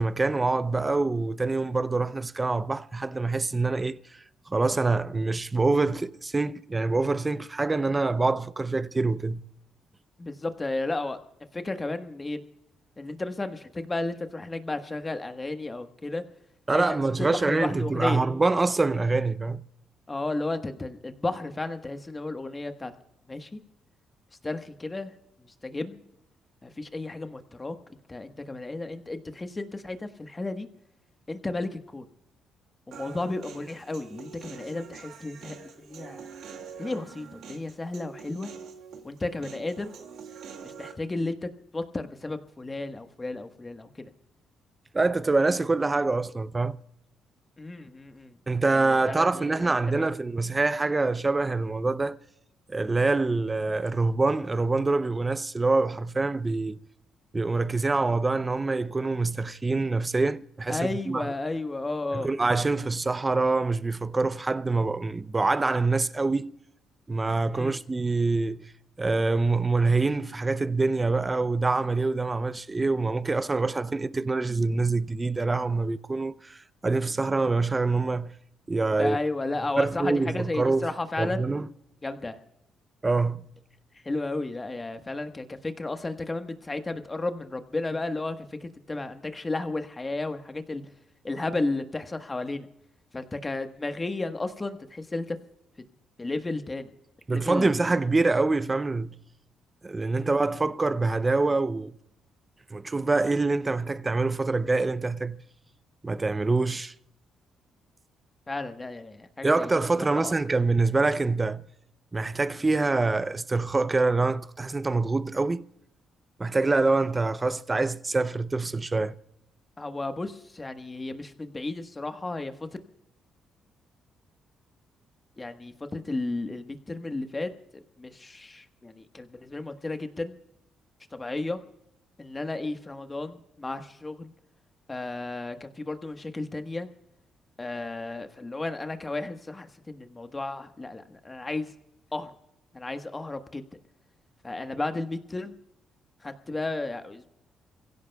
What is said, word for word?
مكان واقعد بقى، وتاني يوم برضه اروح نفس الكلام على البحر لحد ما احس ان انا ايه، خلاص انا مش باوفر ثينك، يعني باوفر ثينك في حاجه ان انا بقعد افكر فيها كتير وكده. بالظبط. هي- لا هو الفكره كمان ان ايه، ان انت مثلا مش محتاج بقى ان انت تروح هناك بقى تشغل اغاني او كده. لا لا، يعني ما صوت تشغلش البحر اغاني، انت لوحده بتبقى اغنيه. هربان اصلا من اغاني، فاهم. اه اللي هو انت انت البحر فعلا تحس ان هو الاغنيه بتاعتك ماشي، مسترخي كده، مستجم، مفيش اي حاجه موتراك. انت انت كبني ادم، انت انت تحس انت ساعتها في الحاله دي انت ملك الكون. والموضوع بيبقى مريح قوي ان انت كبني ادم تحس ان انت الدنيا الدنيا بسيطه، الدنيا سهله وحلوه. وانت كبني ادم مش محتاج ان انت تتوتر بسبب فلان او فلان او فلان او كده. لا، انت تبقى ناسي كل حاجه اصلا، فاهم. امم امم انت يعني فعلا تعرف ان احنا دي حلوه عندنا قوي. في المسيحيه حاجه شبه الموضوع ده، اللي هي ال- الرهبان الرهبان دول بيبقوا ناس اللي هو حرفيا بي بيبقوا مركزين على موضوع ان هم يكونوا مسترخيين نفسيا، بحيث ان ايوه هم ايوه اه اه. يكونوا عايشين في الصحراء، مش بيفكروا في حد، ما ب- بعاد عن الناس قوي، ما امم كانوش بي آه، م- ملهيين في حاجات الدنيا بقى، وده عمل ايه وده ما عملش ايه، وما ممكن اصلا ما يبقاش عارفين ايه التكنولوجيز اللي نزلت الجديده. لا، هم بيكونوا قاعدين في الصحراء، ما بيبقاش عارف ان هم ي- ايوه لا هو الصراحه يسترخوا دي حاجه زي دي ويفكروا في الصراحه فعلا ربنا. جامده. اه. حلوه قوي. لا يا فعلا ك- كفكره اصلا انت كمان بت- ساعتها بتقرب من ربنا بقى، اللي هو كفكره انت ما عندكش لهو الحياه والحاجات ال... الهبل اللي بتحصل حوالينا. فانت كدماغيا اصلا انت تحس ان انت في في ليفل تاني، في بتفضي ليفل. مساحه كبيره قوي، فاهم، لان انت بقى تفكر بهداوه و... وتشوف بقى ايه اللي انت محتاج تعمله الفتره الجايه، ايه اللي انت محتاج ما تعملوش. فعلا لا يعني حاجه ايه زي اكتر دي فترة الصراحه مثلا كان اصلا. بالنسبة لك انت محتاج فيها استرخاء كده، لو انت كنت حاسس ان انت مضغوط قوي، محتاج، لا لو انت خلاص انت عايز تسافر تفصل شوية. هو بص يعني هي مش من بعيد الصراحه، هي فتره، يعني فتره الميد ترم اللي فات مش يعني كانت بالنسبه لي موتره جدا، مش طبيعيه. ان انا ايه في رمضان مع الشغل، آه كان في برضو مشاكل تانية. آه فاللي هو انا أنا كواحد صراحة حسيت ان الموضوع لا لا لا، انا عايز اهرب، انا عايز اهرب جدا. فانا بعد الميد ترم خدت بقى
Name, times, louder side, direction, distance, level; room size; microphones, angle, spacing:
voice 1, 0.0-4.0 4.5-9.4 16.7-19.6 44.9-46.8 48.5-52.2 52.7-56.8 57.3-61.3 62.1-66.5 67.1-68.6 69.0-78.3 78.7-79.2 79.8-80.9 81.2-81.6 83.0-83.4 97.3-99.2 99.8-102.0 102.7-105.4 106.0-106.9 109.4-111.6 112.1-115.6 116.4-119.2, right 3 dB, 20° right, 0.6 m, -25 dB
voice 2, 10.2-11.2 11.5-12.4 13.0-16.2 16.7-18.2 20.1-22.9 23.3-23.6 24.4-25.1 25.4-26.0 26.6-30.7 31.3-32.0 32.9-36.2 36.8-38.5 39.0-39.9 40.6-44.1 47.6-48.4 48.7-50.1 60.7-62.3 67.5-67.7 78.9-81.5 82.0-82.4 84.0-90.8 91.2-92.7 93.1-95.4 96.2-96.9 97.3-98.1 100.2-100.6 108.5-110.3 119.8-122.7 125.4-130.3 131.1-131.6 132.2-134.3 134.9-136.9 137.6-141.7 142.1-142.3 142.7-143.6 144.4-145.5 146.2-147.3, left 2 dB, 20° left, 1.3 m, -33 dB
Human voice, 32.9-40.9, right 6 dB, 80° right, 2.2 m, -45 dB
29.0 x 16.0 x 2.3 m
cardioid pair, 90°, 0 cm